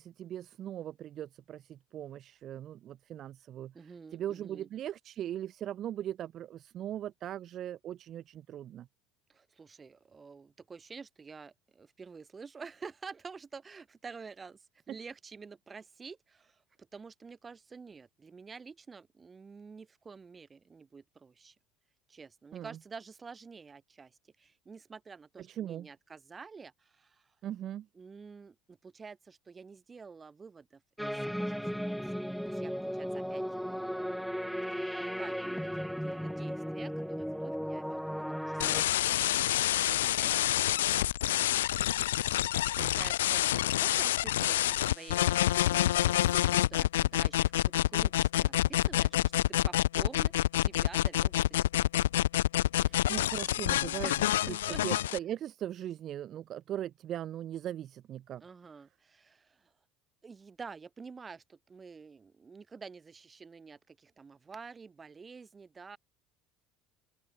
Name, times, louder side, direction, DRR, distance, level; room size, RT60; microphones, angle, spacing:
voice 1, 0.0-3.7 4.1-8.9 22.5-22.8 25.5-25.9 27.4-27.9 42.8-43.1 52.8-54.6 54.8-58.4, right 11 dB, 45° right, 0.7 m, -39 dB
voice 2, 3.7-4.7 9.3-21.6 22.1-27.3 27.9-32.1 32.5-34.4 34.7-41.0 41.4-41.6 42.5-51.9 53.2-53.4 54.0-54.8 58.4-59.7 60.2-66.0, right 5 dB, 25° right, 5.9 m, -49 dB
sound 1, 31.0-38.8, equal, ahead, 0.4 m, -35 dB
sound 2, 38.6-55.2, left 13 dB, 70° left, 0.6 m, -27 dB
open air
figure-of-eight pair, 65°, 0 cm